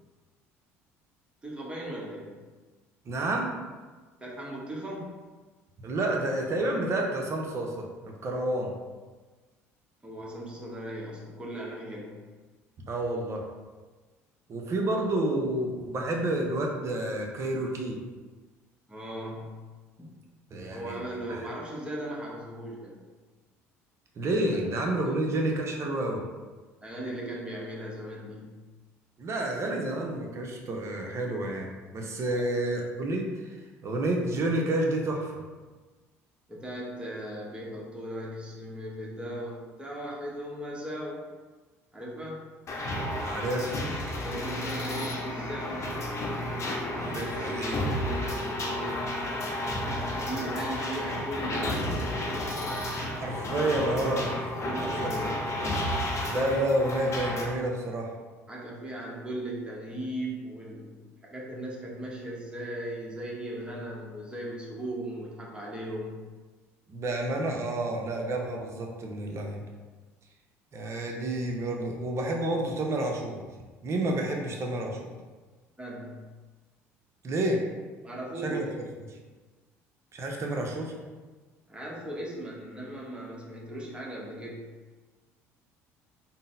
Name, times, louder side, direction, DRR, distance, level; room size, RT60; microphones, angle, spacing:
voice 1, 1.4-2.4 4.2-5.1 10.0-12.2 14.9-15.0 18.9-19.6 20.0-20.1 20.7-23.0 25.1-25.2 26.8-28.6 32.3-32.5 36.5-41.3 41.9-42.5 44.2-46.0 47.2-49.0 50.1-52.9 54.6-55.5 58.5-66.1 75.8-76.2 78.0-78.7 81.7-84.7, right 1 dB, 15° right, -4 dB, 0.9 m, -38 dB
voice 2, 3.1-3.5 5.8-8.7 12.9-13.4 14.5-18.0 20.5-21.5 24.2-26.2 29.2-33.3 33.8-35.3 43.2-43.8 47.0-47.8 53.2-54.2 54.8-55.1 56.3-58.1 66.9-69.6 70.7-73.4 73.8-75.0 77.2-77.6 78.4-78.6 80.1-80.9, right 1 dB, 40° right, 0 dB, 0.6 m, -29 dB
sound 1, 42.7-57.4, left 1 dB, 40° left, 0.6 m, -32 dB
3.7 x 2.0 x 2.5 m, 1.3 s
hypercardioid pair, 60°, 7 cm